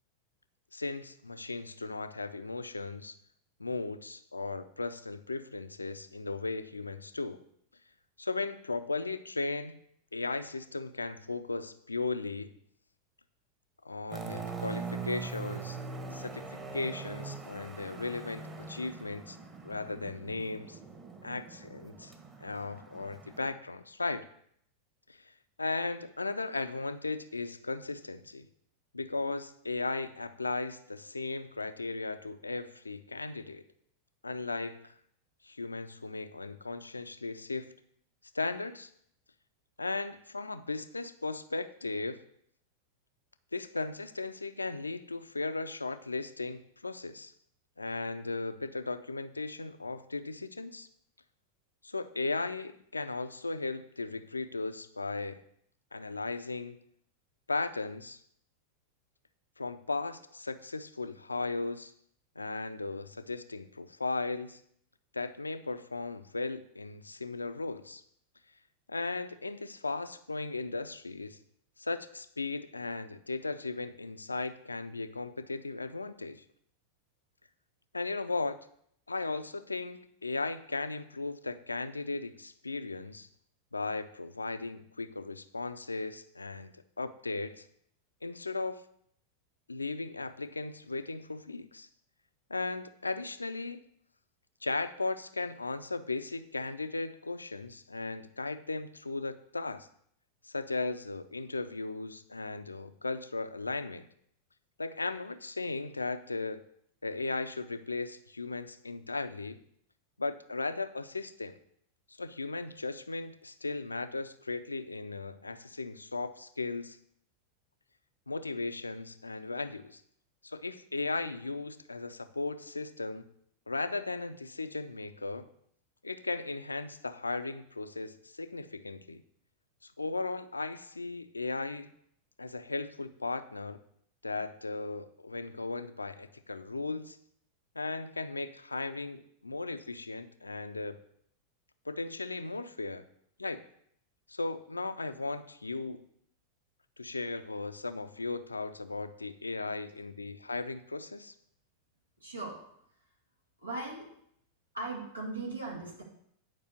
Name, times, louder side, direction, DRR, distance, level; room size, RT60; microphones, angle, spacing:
voice 1, 0.7-3.2 3.6-7.4 8.2-9.8 10.1-12.5 13.8-15.8 16.1-19.4 19.6-20.8 21.2-22.1 22.4-24.3 25.1-25.3 25.6-28.5 28.9-33.6 34.2-34.9 35.4-37.7 38.3-38.9 39.8-42.2 43.5-47.3 47.8-50.9 51.8-55.4 55.9-56.8 57.5-58.2 59.6-61.9 62.4-64.6 65.1-68.0 68.9-71.4 71.8-76.4 77.9-78.6 79.1-83.3 83.7-87.7 88.2-88.8 89.7-91.9 92.5-93.8 94.6-99.9 100.4-104.1 104.8-106.6 107.0-109.6 110.2-111.6 112.2-117.0 118.3-120.0 120.4-123.2 123.7-125.5 126.0-129.2 129.8-131.9 132.4-133.8 134.2-137.2 137.8-141.0 141.9-143.0 143.4-143.6 144.3-146.0 147.0-151.3, left 3 dB, 80° left, 11 dB, 0.5 m, -36 dB
sound 1, 14.1-23.5, right 4 dB, 20° right, 1.4 m, -42 dB
voice 2, 152.2-152.7 153.6-154.1 154.7-156.0, right 2 dB, 80° right, 0 dB, 2.1 m, -38 dB
9.5 x 5.0 x 6.5 m, 0.68 s
figure-of-eight pair, 90°, 0 cm